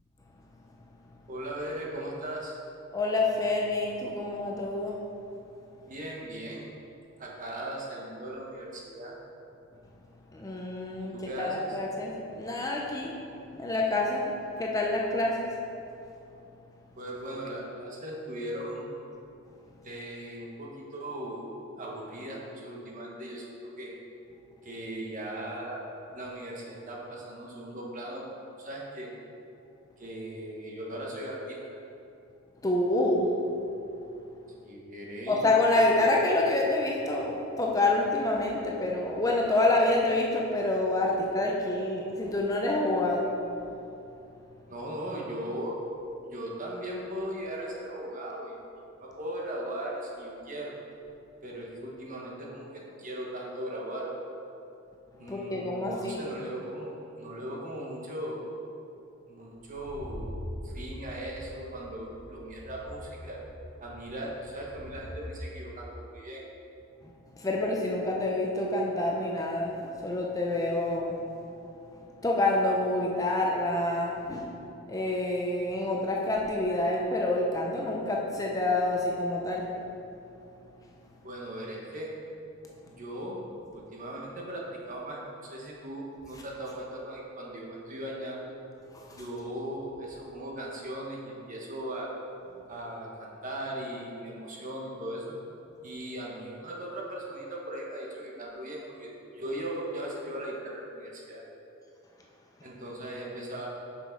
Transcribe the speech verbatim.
Hola, Bere, ¿cómo estás? Hola Fer, bien, ¿y tú cómo va todo? Bien, bien. Acá saliendo de la universidad. Mm, ¿Tú ¿qué qué tal las haces? clases? Nada aquí, en la casa. ¿Qué tal las clases? Pues bueno, las clases estuvieron eh, un poquito aburridas, no sé, últimamente yo siento que, que ya la universidad está pasando a un segundo plano. Tú sabes que, que yo ahora soy artista. Tú. Y O veré, sea, con la guitarra que es lo que yo te he visto tocar últimamente, pero bueno, toda la vida te he visto, pero artista de quién, si tú no eres abogado. no, no, yo, yo también puedo llegar a ser abogado y, y yo me puedo graduar si yo quiero, pero es que últimamente como que no quiero tanto graduarme. ¿Por qué? ¿Cómo Mm, no sé, no así? le veo como, no le veo como mucho, mucho fin a eso cuando lo mío es la música. A mí la, tú sabes que a mí la gente me dice que yo canto muy bien. Fer, pero si nunca te he visto cantar ni nada, solo te veo tocando guitarra, eh, en otras actividades, pero el canto nunca se te ha dado así como tal. Bueno, ver, es que yo últimamente he practicado más. No sé si tú no te has dado cuenta cu- cuando yo me estoy bañando, yo eso pongo canciones y empiezo a, a cantar y me emociono y todo eso. Y a mí una que otra personita por ahí me ha dicho que canto bien, porque yo, yo, yo a veces llevo la guitarra a la universidad. Entonces he empezado.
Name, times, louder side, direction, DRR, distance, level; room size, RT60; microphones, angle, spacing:
voice 1, 1.3-2.6 5.8-6.7 7.2-9.2 11.1-11.8 17.0-18.9 19.8-21.5 21.8-23.9 24.6-25.8 26.1-29.1 30.0-31.8 34.6-35.5 35.7-35.8 44.7-45.8 46.2-48.6 49.0-50.7 51.4-54.1 55.2-58.4 59.3-63.4 63.8-66.4 81.2-82.1 82.8-83.4 83.7-88.6 89.1-92.1 92.7-95.4 95.8-101.4 102.6-103.7, right 1 dB, 40° right, -3 dB, 1.2 m, -38 dB
voice 2, 2.9-5.0 10.3-13.1 13.5-14.3 14.6-15.5 32.6-33.3 35.3-43.3 55.3-56.2 67.4-71.2 72.2-74.5 74.9-79.7 88.9-89.2, left 2 dB, 15° left, -1 dB, 0.5 m, -27 dB
sound 1, 59.6-65.3, left 1 dB, 60° left, 1.4 m, -43 dB
6.2 x 5.8 x 4.6 m, 2.7 s
head